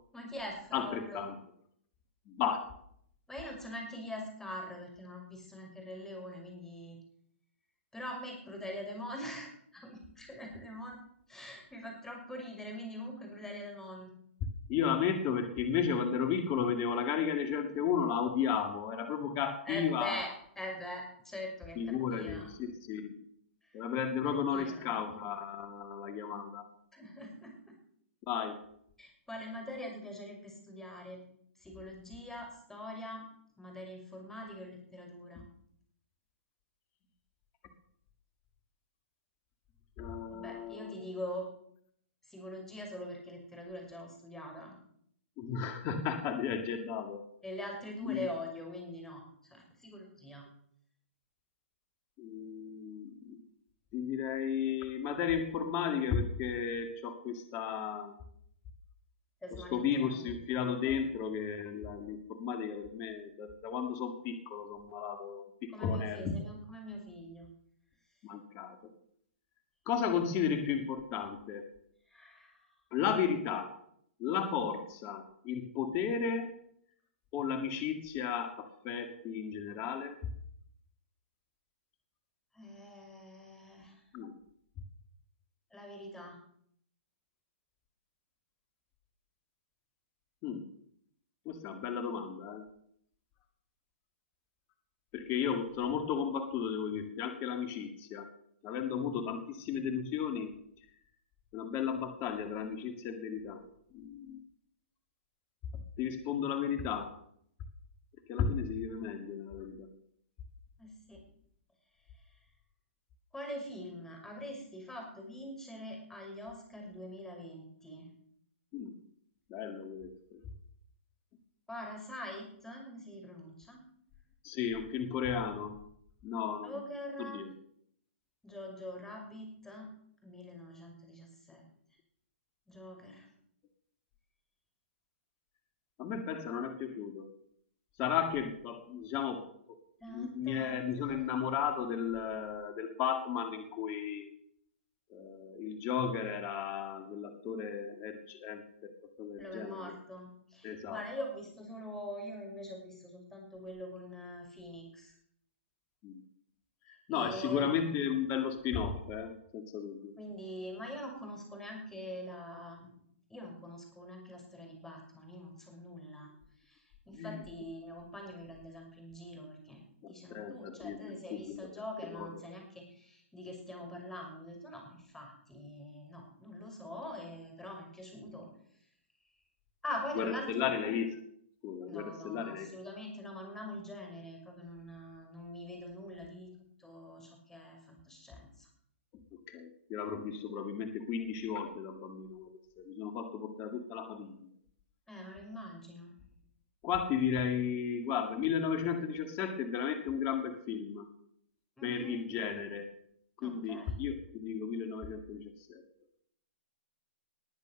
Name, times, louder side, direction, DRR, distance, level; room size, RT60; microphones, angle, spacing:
voice 1, 0.1-1.3 3.3-7.0 7.9-11.0 11.3-14.1 19.7-21.8 22.1-22.5 24.5-24.9 26.9-27.8 29.0-31.2 31.6-33.3 33.6-35.5 40.3-41.5 42.3-44.7 47.4-49.2 49.5-50.4 59.4-60.2 60.9-61.0 65.7-67.5 72.1-72.6 82.5-84.0 85.7-86.4 110.8-111.2 113.3-118.1 121.7-123.8 126.6-127.4 128.4-129.9 130.2-131.6 132.7-133.3 140.0-141.4 149.4-155.1 157.1-157.7 160.2-162.9 163.3-166.3 166.7-166.8 167.1-178.5 179.8-180.8 181.9-186.5 186.8-188.7 195.1-196.1 201.8-202.1 203.4-203.9, left 1 dB, 5° left, 1 dB, 5.9 m, -44 dB
voice 2, 0.7-1.4 2.3-2.7 14.7-20.2 21.8-23.2 23.7-26.6 28.3-28.6 40.0-41.0 45.4-47.3 48.0-48.3 52.2-53.4 53.9-58.1 59.5-66.3 68.2-68.8 69.9-71.7 72.9-73.7 74.2-76.5 77.3-80.1 84.1-84.3 90.4-90.7 91.5-92.6 95.1-98.3 98.6-100.5 101.5-103.6 103.9-104.4 106.0-107.1 108.3-109.9 118.7-118.9 119.5-120.4 124.4-125.8 126.2-126.8 127.2-127.5 136.0-137.3 138.0-139.5 140.1-144.4 145.1-148.9 149.2-150.0 150.6-151.0 156.0-156.2 156.9-160.2 167.1-167.4 170.3-171.6 172.1-172.4 180.1-181.2 181.6-182.7 189.5-192.5 192.8-194.5 196.8-201.1 201.8-202.9 203.4-205.8, left 7 dB, 35° left, 6 dB, 2.2 m, -34 dB
20.5 x 8.2 x 6.6 m, 0.67 s
hypercardioid pair, 130°, 7 cm